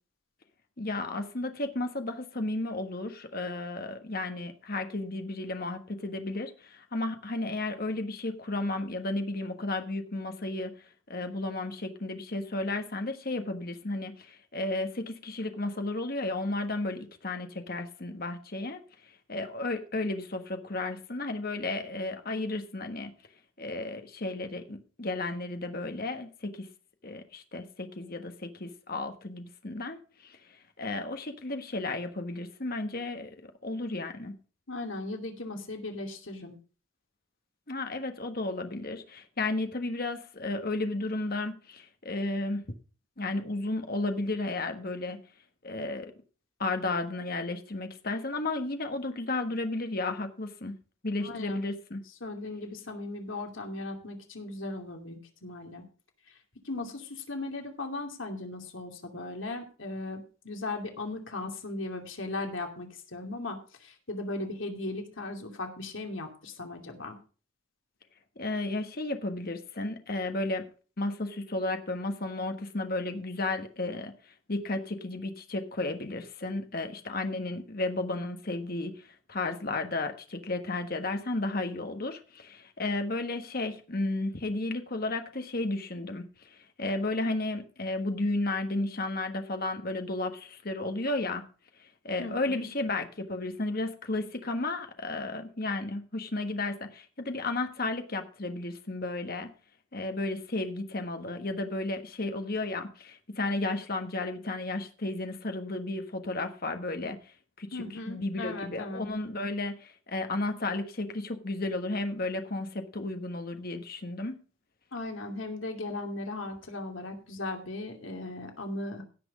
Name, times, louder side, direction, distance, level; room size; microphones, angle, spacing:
voice 1, 0.8-10.7 11.1-18.8 19.3-23.1 23.6-26.7 27.0-34.3 37.7-42.6 43.2-45.2 45.6-46.1 46.6-50.7 51.0-52.0 68.4-70.6 71.0-91.4 91.8-99.5 99.9-114.4, left 2 dB, 45° left, 1.5 m, -33 dB
voice 2, 34.7-36.5 51.2-51.6 52.2-55.8 56.3-56.4 56.6-67.2 92.2-92.7 107.7-109.0 114.9-119.0, left 2 dB, 70° left, 2.6 m, -37 dB
17.0 x 6.2 x 4.9 m
head